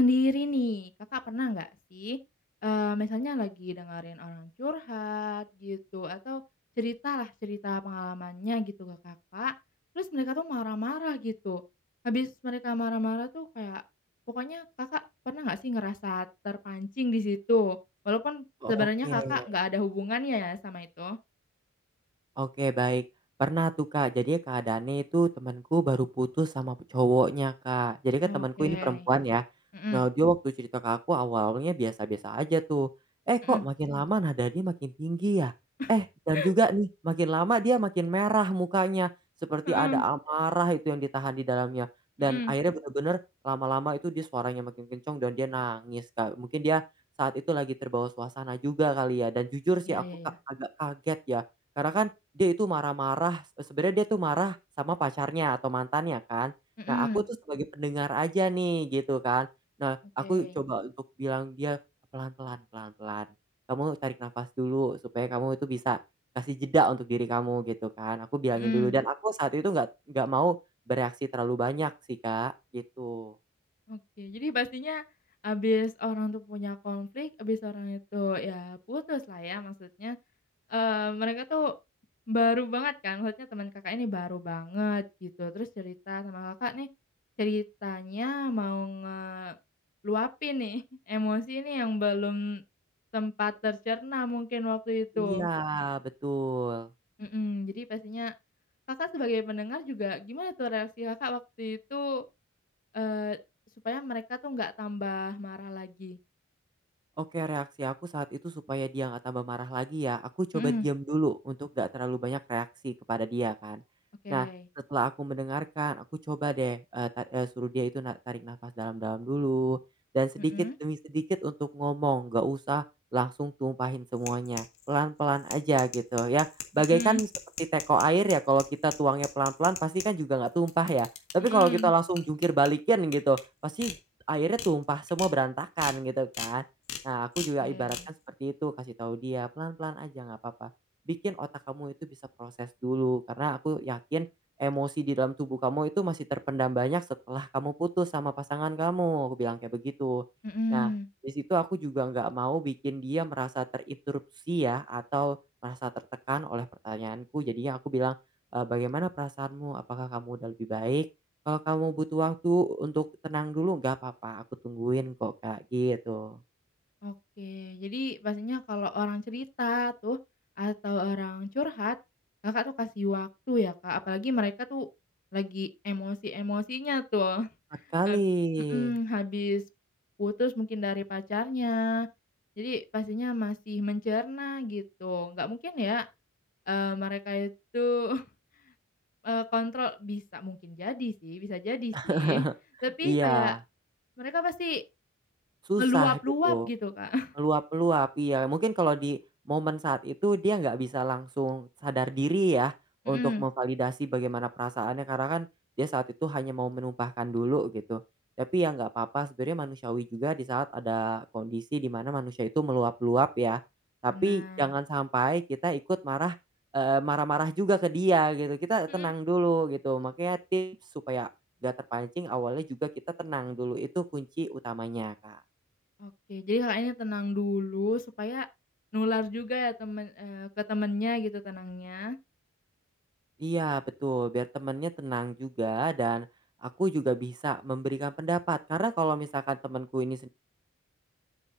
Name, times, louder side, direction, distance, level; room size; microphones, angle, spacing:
voice 1, 0.0-2.2 2.6-6.4 6.8-9.5 9.9-11.6 12.0-13.8 14.3-15.0 15.3-17.8 18.0-21.2 28.3-29.1 29.7-30.1 33.5-33.6 35.8-35.9 36.3-36.5 39.7-40.1 42.3-42.5 49.9-50.4 56.8-57.2 60.2-60.6 68.6-69.0 73.9-75.0 75.4-80.2 80.7-81.7 82.3-86.9 87.4-89.6 90.0-92.6 93.1-95.5 97.2-98.3 99.0-102.2 102.9-103.4 103.8-106.2 110.5-110.9 114.2-114.7 120.5-120.7 126.9-127.2 131.4-131.9 137.6-138.1 150.4-151.1 167.0-170.2 170.6-171.9 172.4-174.9 175.3-177.5 178.1-178.2 178.7-179.6 180.2-182.1 182.6-186.1 186.7-188.2 189.2-192.5 192.8-193.6 194.2-194.8 195.8-197.3 203.1-203.5 214.1-214.7 218.9-219.1 226.0-228.5 228.9-232.2, left 3 dB, 40° left, 0.9 m, -31 dB
voice 2, 18.6-19.5 22.4-23.0 23.4-29.4 29.9-32.9 33.3-35.5 35.9-39.1 39.5-41.9 42.2-43.2 43.4-46.8 47.2-50.0 50.5-51.4 51.8-52.1 52.4-53.4 53.7-56.5 56.9-59.5 59.8-60.9 61.2-61.8 62.1-63.3 63.7-66.0 66.4-70.6 70.9-71.9 72.2-73.3 95.2-96.9 107.2-113.8 114.3-114.5 114.9-119.8 120.1-122.8 123.1-126.5 126.7-127.3 127.7-131.1 131.3-134.0 134.3-136.6 137.0-138.1 138.4-138.7 139.0-140.7 141.1-141.9 142.4-144.3 144.6-150.2 150.7-150.9 151.2-154.2 154.5-155.4 155.6-155.9 156.3-158.1 158.5-161.1 161.5-166.4 177.9-178.9 191.9-192.5 193.0-193.6 195.7-196.2 196.4-196.7 197.4-199.2 199.5-202.7 203.1-205.5 205.8-208.0 208.4-213.6 214.0-216.4 216.7-220.8 221.1-221.3 221.6-222.9 223.2-225.4 233.4-236.3 236.6-240.3, right 3 dB, 20° right, 0.5 m, -29 dB
sound 1, 124.2-125.0 125.4-130.1 130.5-131.8 132.2-132.7 133.1-133.4 133.8-134.0 134.3-134.7 135.1-135.3 135.8-136.0 136.3-136.5 136.9-137.0 137.4-137.5 137.9-138.0, left 9 dB, 90° left, 1.8 m, -37 dB
12.5 x 7.2 x 2.7 m
head